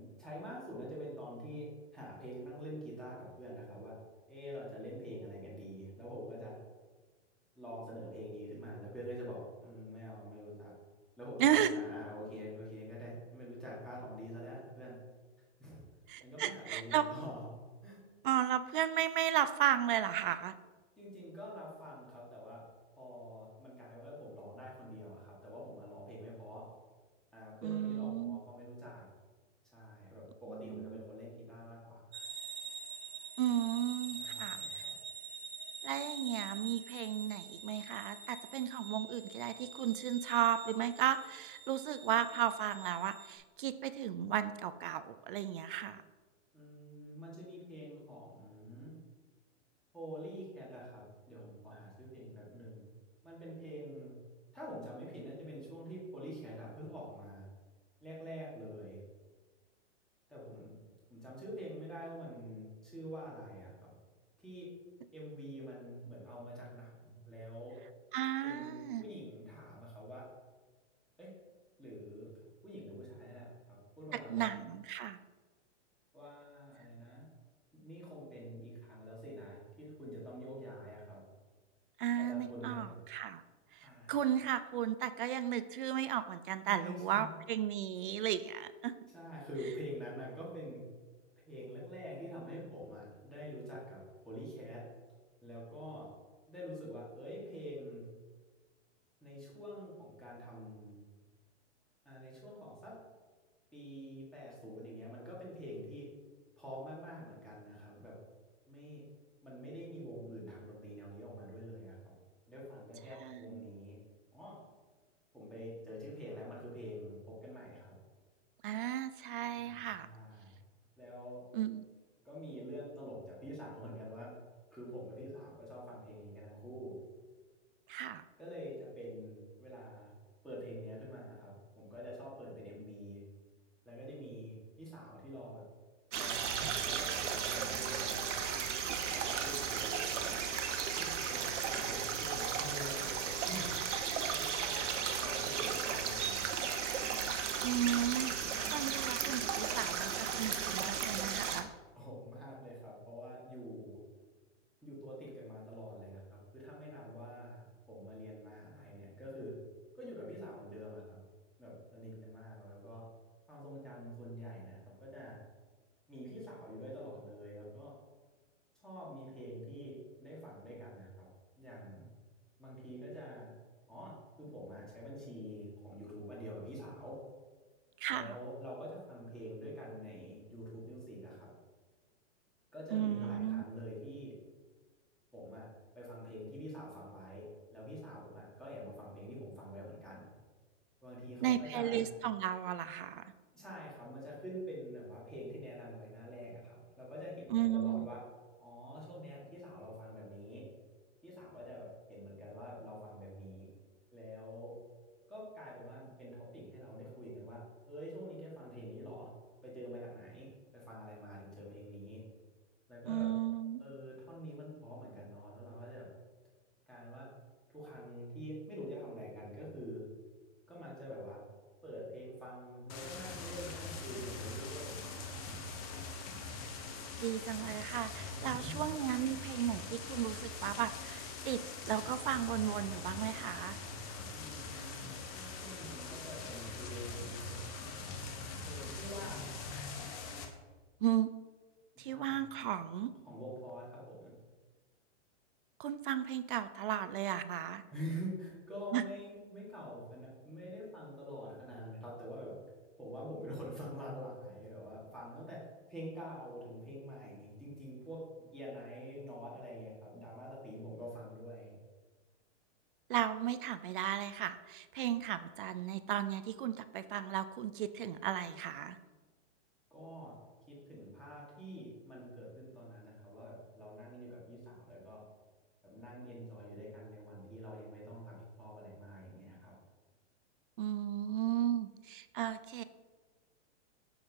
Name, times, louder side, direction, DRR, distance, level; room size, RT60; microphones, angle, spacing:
voice 1, 0.0-3.9 4.3-6.6 7.6-10.7 11.2-15.0 15.6-15.8 16.2-17.5 17.8-18.0 21.0-22.6 23.0-26.7 27.3-29.0 29.7-32.0 34.2-34.9 46.5-48.9 49.9-52.8 53.2-54.2 54.5-57.5 58.0-59.0 60.3-60.8 61.1-63.9 64.4-64.7 65.1-67.8 68.4-70.3 71.2-71.3 71.8-72.3 72.6-74.5 76.1-77.3 77.7-81.2 82.2-83.0 83.8-84.1 86.7-87.3 89.1-90.8 91.5-94.8 95.4-96.1 96.5-98.1 99.2-100.9 102.1-103.0 103.7-106.1 106.6-108.2 108.7-109.0 109.4-112.1 112.5-114.0 114.3-114.6 115.3-118.0 119.5-120.6 121.0-121.4 122.2-124.3 124.7-127.0 128.4-130.1 130.4-133.2 133.9-135.6 136.1-138.5 138.8-140.3 140.9-143.7 144.0-146.7 152.0-154.0 154.8-159.6 159.9-161.2 161.6-163.0 163.5-165.4 166.1-167.9 168.8-171.3 171.6-172.1 172.6-173.5 173.9-177.2 178.1-181.5 182.7-184.3 185.3-185.7 186.0-187.5 187.7-190.3 191.0-192.1 193.5-198.2 198.6-200.7 201.2-203.7 204.1-204.7 205.3-207.6 207.9-209.3 209.6-212.2 212.9-213.3 213.8-216.1 216.9-217.3 217.7-220.0 220.7-221.4 221.8-225.5 228.3-228.8 234.3-237.6 238.6-239.8 242.0-242.6 243.2-244.3 247.9-252.5 253.0-255.6 255.9-258.2 258.5-261.7 269.9-270.3 270.7-275.2 275.8-279.7, equal, ahead, -7 dB, 1.9 m, -47 dB
voice 2, 11.4-11.7 16.1-17.1 18.2-20.5 27.6-28.4 30.5-31.0 33.4-34.8 35.8-46.0 68.1-69.0 74.3-75.2 82.0-83.4 83.7-88.9 113.2-113.7 118.6-120.1 121.5-121.8 127.9-128.2 138.9-139.0 147.6-148.3 148.7-151.7 178.0-178.4 182.9-183.6 191.4-193.3 197.5-198.1 213.1-213.8 227.2-231.6 231.9-233.8 241.0-241.3 242.0-243.1 245.8-247.8 248.9-249.0 263.1-269.0 280.8-282.8, right 11 dB, 45° right, 13 dB, 0.5 m, -34 dB
sound 1, 32.1-43.4, right 6 dB, 60° right, 1.2 m, -46 dB
sound 2, 136.1-151.6, right 7 dB, 80° right, 1.0 m, -35 dB
sound 3, 222.9-240.5, left 3 dB, 30° left, 0.9 m, -43 dB
6.5 x 6.3 x 3.6 m, 1.3 s
hypercardioid pair, 155°, 35 cm